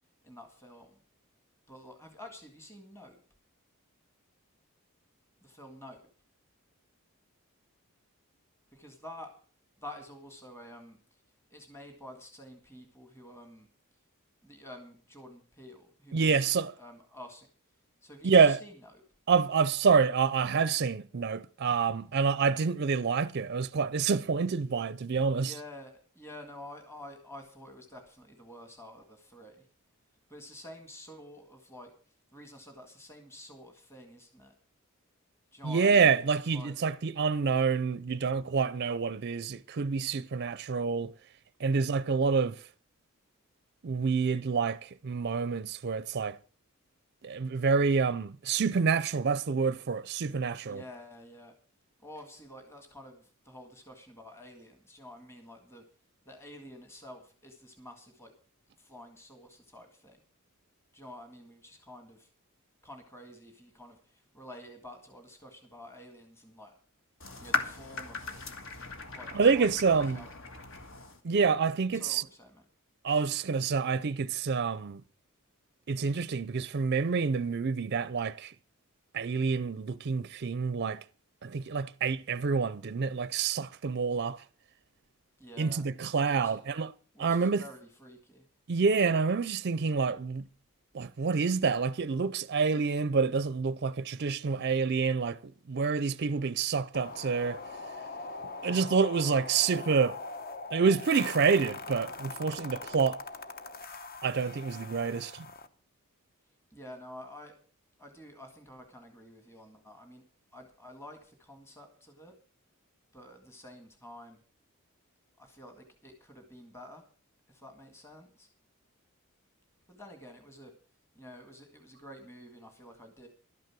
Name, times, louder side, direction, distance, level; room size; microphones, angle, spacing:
voice 1, 0.2-0.9 1.7-3.2 5.4-6.0 8.7-9.3 9.8-11.0 11.5-13.7 14.4-16.4 16.8-17.5 18.0-19.0 22.4-22.6 25.4-29.6 30.3-31.9 32.3-34.5 35.5-36.2 36.5-36.8 50.7-51.5 52.0-55.8 56.3-58.3 58.8-60.2 60.9-62.3 62.8-66.7 67.4-68.5 69.1-70.3 71.9-72.6 85.4-85.9 86.4-86.6 87.1-88.4 106.7-107.5 108.0-110.2 110.5-112.3 113.1-114.4 115.4-117.0 117.5-118.5 119.9-120.7 121.2-123.3, left 1 dB, 10° left, 1.8 m, -49 dB
voice 2, 16.1-16.7 18.2-18.6 19.3-25.5 35.6-41.1 41.6-42.6 43.8-46.4 47.2-50.8 69.3-70.2 71.2-72.2 73.0-75.0 75.9-78.5 79.1-81.0 81.4-84.4 85.6-86.9 87.2-87.6 88.7-90.4 90.9-97.6 98.6-100.2 100.7-103.2 104.2-105.5, right 5 dB, 50° right, 0.5 m, -27 dB
sound 1, 67.2-71.2, left 4 dB, 60° left, 1.7 m, -37 dB
sound 2, 96.9-105.7, left 3 dB, 40° left, 1.0 m, -42 dB
12.0 x 9.4 x 6.1 m
head